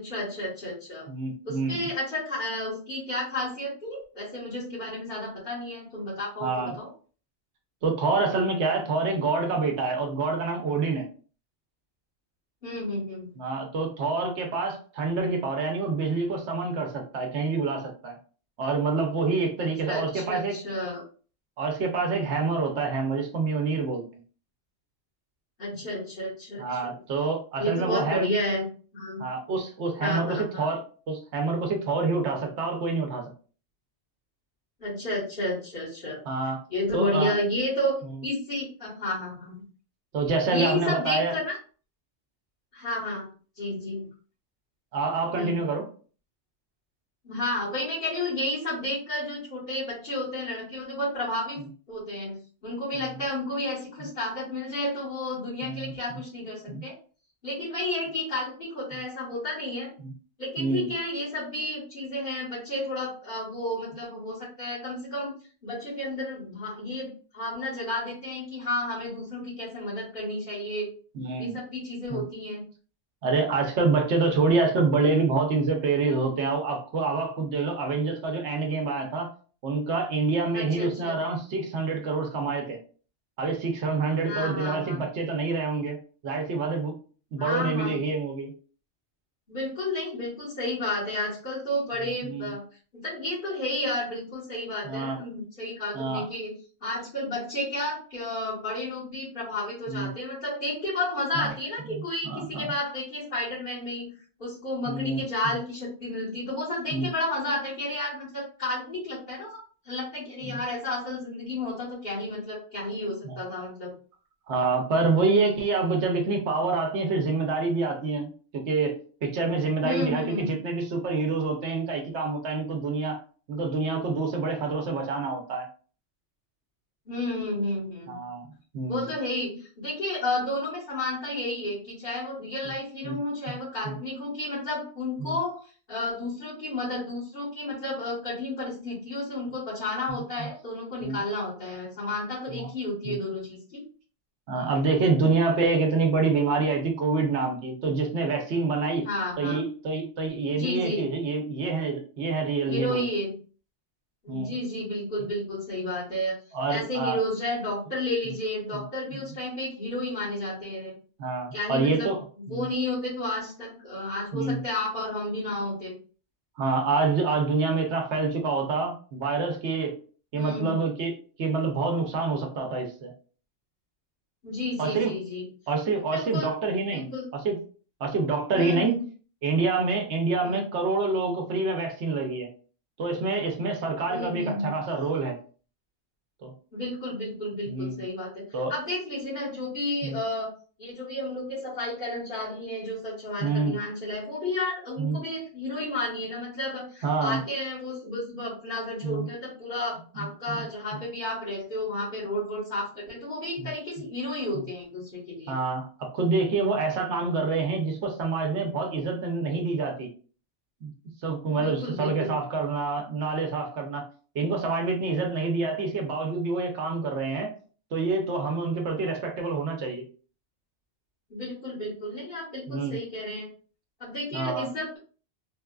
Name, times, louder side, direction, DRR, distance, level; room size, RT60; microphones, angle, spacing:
voice 1, 0.0-1.1 1.4-6.9 12.6-13.3 19.9-21.0 25.6-26.9 27.6-29.2 30.0-30.7 34.8-36.2 36.7-38.0 38.2-39.6 40.4-41.6 42.7-43.3 43.6-44.0 45.3-45.6 47.2-51.6 51.9-52.4 52.6-56.9 57.4-59.9 60.4-65.3 65.6-70.9 71.4-72.6 80.5-81.2 84.2-85.1 87.4-88.0 89.5-92.7 92.9-96.5 96.8-104.1 104.4-109.6 109.8-113.9 115.2-115.6 119.8-120.5 127.0-128.2 128.9-135.6 135.9-143.8 149.0-149.6 150.5-151.0 152.7-153.4 154.2-156.4 156.7-160.9 161.5-162.1 162.4-165.9 170.3-170.8 174.4-175.5 176.1-176.5 176.9-177.3 178.5-179.1 180.4-180.6 184.1-184.7 186.7-188.4 188.7-190.5 190.8-205.5 211.5-212.3 221.3-223.5 224.0-225.0, left 1 dB, 50° left, -10 dB, 1.5 m, -32 dB
voice 2, 1.1-1.9 6.4-6.8 7.8-11.1 13.4-18.2 18.6-20.6 21.6-24.0 26.6-28.3 29.2-30.8 31.1-33.2 36.3-36.6 36.9-37.3 40.1-41.4 44.9-45.9 51.6-51.7 52.9-53.2 55.6-56.2 56.7-56.8 60.0-60.1 60.6-60.9 71.1-71.6 72.1-72.2 73.2-79.3 79.6-82.8 83.4-86.0 86.2-86.9 87.3-88.5 92.2-92.5 94.8-95.2 95.9-96.2 99.9-100.1 101.3-101.5 101.9-102.7 104.9-105.2 105.5-105.6 106.9-107.1 110.4-110.6 113.2-113.4 114.5-123.2 123.5-125.7 128.1-128.5 128.7-129.1 133.0-133.2 133.8-134.0 135.2-135.4 140.1-140.5 141.0-141.2 142.5-142.7 143.0-143.2 144.5-149.1 149.4-153.0 154.3-154.5 156.5-157.2 158.7-158.8 159.1-159.3 161.2-162.7 164.3-164.6 166.6-170.0 170.3-173.1 174.8-175.1 175.7-177.1 177.4-177.6 178.0-178.9 179.4-182.5 183.0-185.4 186.4-186.5 187.7-188.0 188.5-188.7 190.0-190.2 193.4-193.8 195.0-195.2 197.0-197.4 199.0-199.3 200.1-200.6 200.9-201.0 203.6-203.7 204.5-204.6 205.5-205.9 206.1-210.1 210.8-210.9 211.2-214.0 214.3-217.5 217.9-220.0 222.7-223.0 224.3-224.7, right 4 dB, 75° right, 3 dB, 1.0 m, -27 dB
3.4 x 2.4 x 2.3 m, 0.39 s
omnidirectional pair, 1.2 m